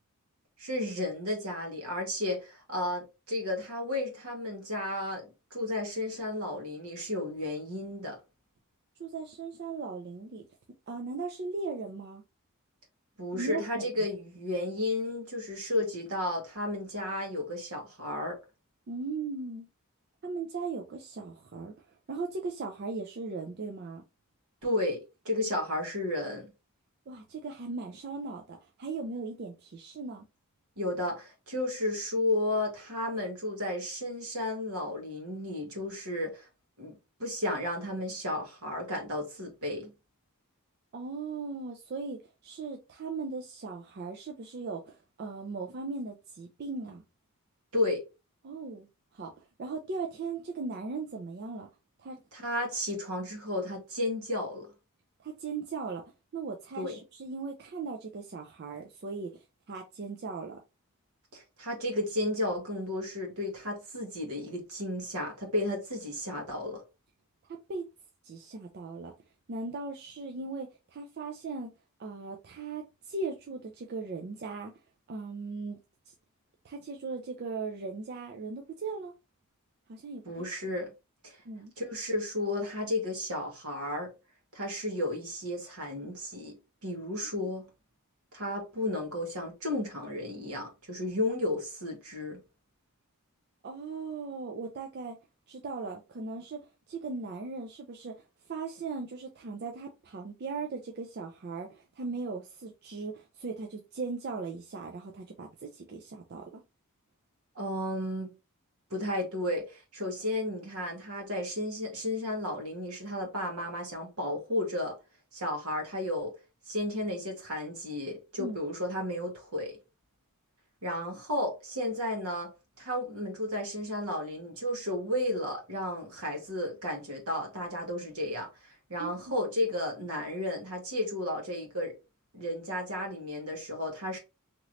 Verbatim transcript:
是人的家里，而且呃，这个他为他们家住在深山老林里是有原因的。住在深山老林里，啊、难道是猎人吗？不是，他这个原因就是涉及到他们家有个小孩儿。嗯，他们家有个小孩儿，然后这个小孩儿也是人，对吗？对，这个小孩儿是人。哇，这个还蛮烧脑的，还有没有一点提示呢？有的，就是说他们住在深山老林里，就是嗯，不想让他们小孩儿感到自卑。哦，所以是他们的小孩儿是不是有呃某方面的疾病啊？对，哦，好，然后第二天这个男人怎么样了？他他起床之后，他尖叫了。他尖叫了，那我猜是不对，是因为看到这个小孩儿，所以他尖叫了？他这个尖叫更多是对他自己的一个惊吓，他被他自己吓到了。他被自己吓到了，难道是因为他发现呃他借住的这个人家，嗯，他借住的这个人家人都不见了？好像也不太，不是，嗯，就是说他这个小孩儿他是有一些残疾，比如说他不能够像正常人一样，就是拥有四肢。哦，我大概知道了，可能是这个男人是不是发现，就是躺在他旁边儿的这个小孩儿，他没有四肢，所以他就尖叫了一下，然后他就把自己给吓到了。嗯，不太对。首先，你看他在深山深山老林里，是他的爸爸妈妈想保护着小孩儿，他有先天的一些残疾，就比嗯，如说他没有腿。然后现在呢，他们住在深山老林里，就是为了让孩子感觉到大家都是这样。然后这个男人他借住到这一个人家家里面的时候，他是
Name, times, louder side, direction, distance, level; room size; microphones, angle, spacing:
voice 1, 0.6-8.2 13.2-18.4 24.6-26.5 30.8-36.5 36.8-39.9 47.7-48.0 52.3-54.7 56.8-57.0 61.3-66.8 80.2-80.9 81.2-81.3 81.8-84.1 84.5-86.5 86.8-87.7 88.3-92.4 107.5-108.3 108.9-114.9 115.3-116.4 116.7-119.8 120.8-122.5 122.8-128.5 128.9-131.9 132.3-134.2, left 1 dB, 75° right, 1.3 m, -33 dB
voice 2, 9.0-10.5 10.9-12.2 13.3-13.9 18.9-19.7 20.2-21.7 22.1-24.0 27.1-30.2 40.9-47.0 48.4-48.9 49.1-51.7 52.0-52.2 55.2-56.0 56.3-60.6 67.7-67.9 68.2-69.1 69.5-71.7 72.0-74.7 75.1-75.8 76.6-79.1 79.9-80.2 81.5-81.7 93.6-95.2 95.5-98.1 98.5-106.6 118.4-118.6 129.0-129.1, right 4 dB, 50° right, 0.4 m, -38 dB
3.1 x 2.9 x 2.5 m
head